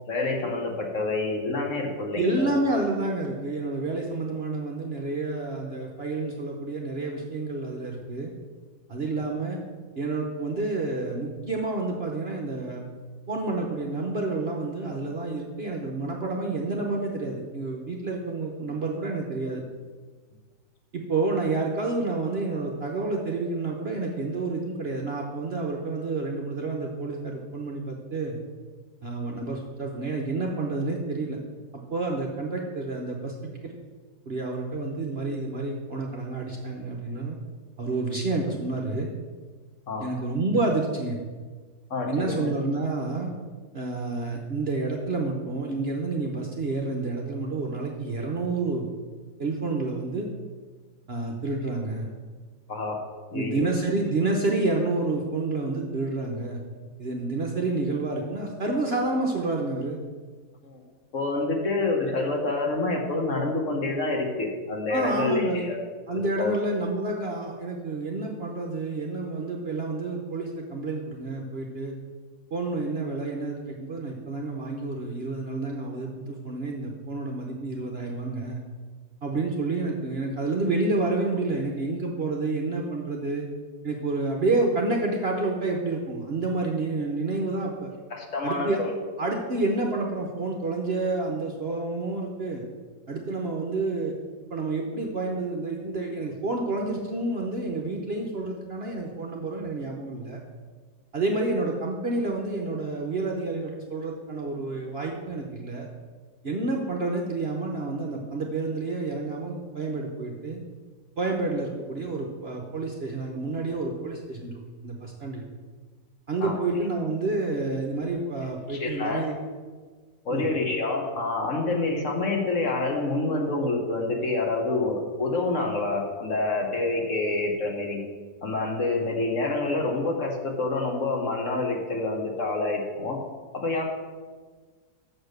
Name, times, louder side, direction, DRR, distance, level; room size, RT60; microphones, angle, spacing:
voice 1, 0.1-2.5 39.9-40.1 41.9-42.5 52.7-53.0 53.3-53.7 60.6-60.8 61.1-65.8 66.1-66.6 88.1-88.9 116.4-116.6 118.7-119.2 120.2-128.0 128.4-133.2 133.5-133.8, left 2 dB, 50° left, 2 dB, 1.3 m, -27 dB
voice 2, 2.1-8.3 8.9-9.6 10.0-12.8 13.3-19.6 20.9-28.4 29.0-31.4 31.9-33.3 33.6-33.7 34.3-37.4 37.8-39.1 40.0-41.2 42.1-43.3 43.7-48.9 49.4-50.3 51.1-52.1 53.3-56.6 57.0-60.0 64.9-65.6 66.1-71.9 72.5-78.6 79.2-83.5 83.8-87.9 88.4-88.8 89.2-92.6 93.1-94.1 94.5-100.4 101.1-105.9 106.4-110.6 111.2-114.5 114.8-115.4 116.3-119.4 120.3-120.5, right 3 dB, 45° right, 1 dB, 0.8 m, -29 dB
6.8 x 6.5 x 6.5 m, 1.5 s
omnidirectional pair, 1.8 m